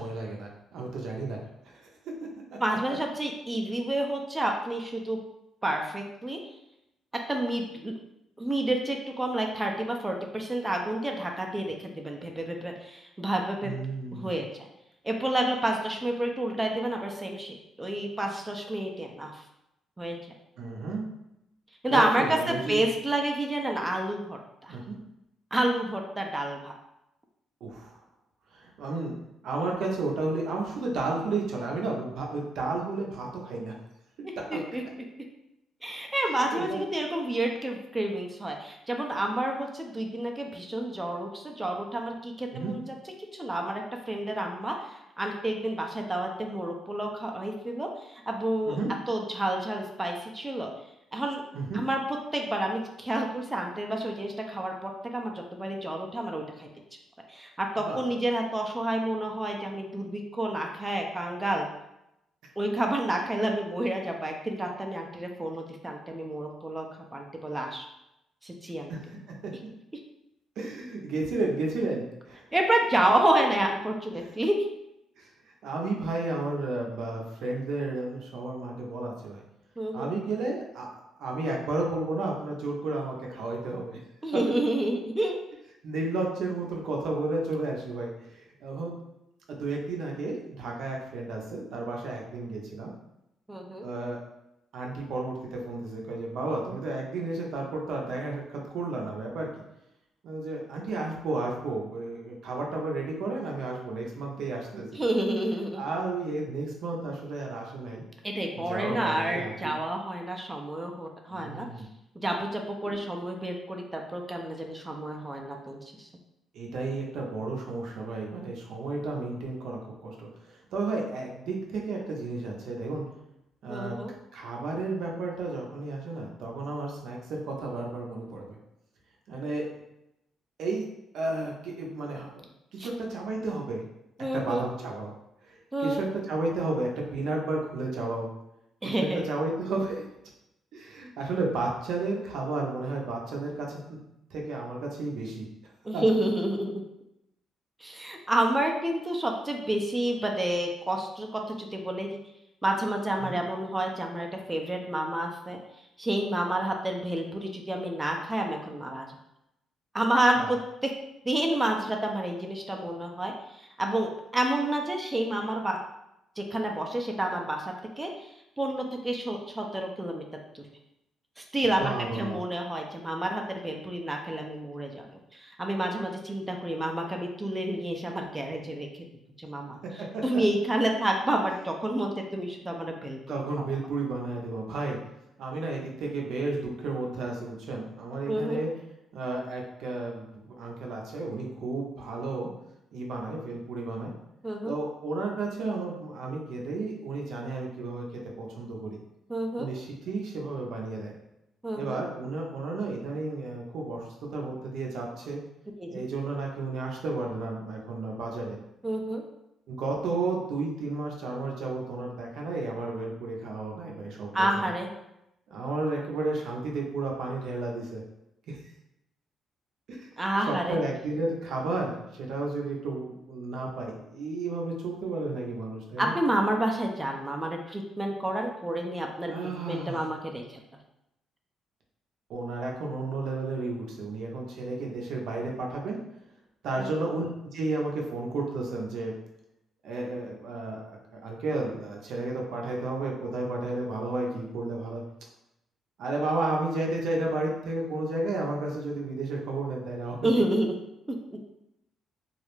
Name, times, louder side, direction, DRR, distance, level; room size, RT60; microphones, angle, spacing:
voice 1, 0.0-2.1 2.5-2.6 13.6-14.3 20.6-21.0 21.9-22.9 24.7-25.0 27.6-27.9 28.5-29.1 29.4-33.7 34.5-34.6 36.5-36.8 42.5-42.7 48.7-48.9 51.5-51.8 57.8-58.0 68.9-69.0 70.6-72.4 74.2-74.3 75.2-75.3 75.6-79.4 79.9-80.9 81.2-84.0 85.8-89.0 89.5-92.9 93.8-94.2 94.7-99.5 100.2-105.0 105.7-108.0 108.6-109.8 111.3-111.9 112.9-113.0 116.5-123.0 123.6-124.0 124.3-128.6 129.3-129.7 130.6-130.9 131.1-132.3 132.8-133.8 134.3-135.1 135.4-138.3 139.0-140.1 140.7-144.0 144.3-145.5 145.9-146.0 153.2-153.4 160.4-160.5 171.8-172.4 180.1-180.2 183.3-185.0 185.4-188.7 189.1-192.5 192.9-194.1 194.6-199.0 199.6-201.1 201.7-205.4 205.9-208.6 209.7-214.7 215.5-218.0 218.5-218.6 219.9-220.1 220.4-226.1 229.3-230.1 232.3-236.0 236.6-237.3 237.5-239.1 239.8-245.0 246.0-250.4, right 3 dB, 75° right, 0 dB, 0.5 m, -32 dB
voice 2, 2.6-5.2 5.6-6.4 7.3-7.9 8.4-13.7 14.1-14.5 15.0-19.4 20.0-20.2 21.8-24.8 25.5-26.7 34.2-34.8 35.8-42.8 43.3-48.8 49.1-50.7 51.1-51.4 51.7-52.0 52.3-56.7 57.3-61.7 62.6-66.9 67.1-67.9 68.4-68.9 72.5-74.7 79.8-80.1 84.2-85.4 93.5-93.9 104.9-105.8 108.2-111.7 112.2-116.1 123.7-124.1 132.8-132.9 134.2-134.6 135.7-136.0 138.8-139.3 145.8-146.7 147.8-152.1 152.6-155.6 156.0-159.1 159.9-160.9 161.3-165.8 166.4-170.2 170.5-170.7 171.4-175.0 175.3-178.9 179.4-179.8 180.2-183.2 183.6-183.7 188.3-188.6 194.4-194.8 199.3-199.7 201.6-202.0 205.8-206.0 208.8-209.2 214.3-214.9 220.2-220.8 226.0-230.6 236.8-236.9 250.2-250.7 251.1-251.2, right 1 dB, 15° right, 1 dB, 0.4 m, -29 dB
2.3 x 2.0 x 3.0 m, 0.84 s
cardioid pair, 90°, 0 cm